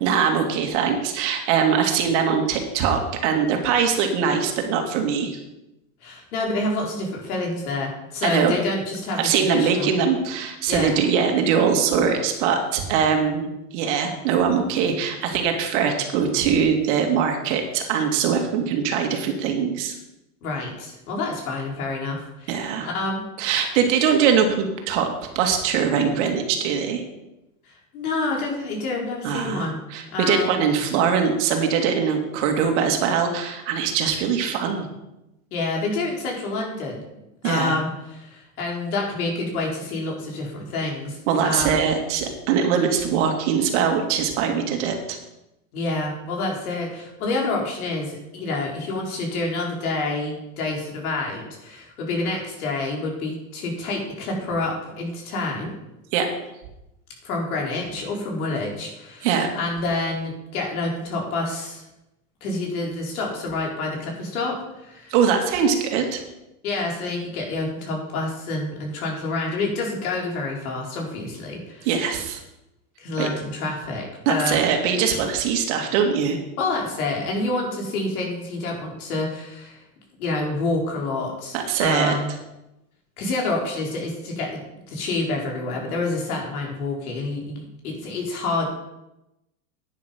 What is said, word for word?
Nah, I'm okay, thanks. Um, I've seen them on TikTok and their pies look nice, but not for me. No, but they have lots of different fillings there. So I know. They don't just have... I've seen them making them. So yeah. they do, yeah, they do all sorts. But um, yeah, no, I'm okay. I think I'd prefer to go to the market and so everyone can try different things. Right. Well, that's fine. Fair enough. Yeah. Um, they, they don't do an open top bus tour around Greenwich, do they? No, I don't think they do. I've never seen uh, one. We um, did one in Florence and we did it in Cordoba as well, and it's just really fun. Yeah, they do it in central London. Yeah. Um, and that could be a good way to see lots of different things. Well, that's um, it. And it limits the walking as well, which is why we did it. Yeah, well, that's it. Well, the other option is, you know, if you wanted to do another day, day sort of out, would be the next day, would be to take the Clipper up into town. Yeah. From Greenwich or from Woolwich, yeah, and then get an open top bus because the, the stops are right by the Clipper stop. Oh, that sounds good. Yeah, so you can get the open top bus and, and trundle around. I mean, it doesn't go very fast, obviously. Yes. Because of London traffic. That's but, it, but you just want to see stuff, don't you? Well, that's it. And if you want to see things, you don't want to, you know, walk a lot. That's um, it. Because the other option is to, is to get the the tube everywhere, but there is a certain amount of walking and you, it's it's hard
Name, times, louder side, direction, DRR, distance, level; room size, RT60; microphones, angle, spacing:
voice 1, 0.0-5.4 8.2-8.5 9.2-19.9 22.5-22.9 23.4-27.0 29.2-34.9 37.4-37.8 41.3-45.2 56.1-56.3 59.2-59.5 65.1-66.2 71.8-72.4 73.2-73.3 74.3-76.4 81.5-82.2, right 6 dB, 55° right, 3 dB, 2.5 m, -22 dB
voice 2, 6.0-9.9 10.7-10.9 20.4-23.2 27.7-29.8 30.1-30.6 35.5-37.0 37.4-41.8 45.7-55.7 57.2-59.3 59.5-61.8 62.4-65.2 66.6-71.9 73.0-74.6 76.6-79.8 80.2-82.3 83.2-84.6 84.9-88.7, left 2 dB, 75° left, -1 dB, 4.7 m, -28 dB
11.5 x 9.8 x 5.4 m, 0.92 s
supercardioid pair, 160°, 43 cm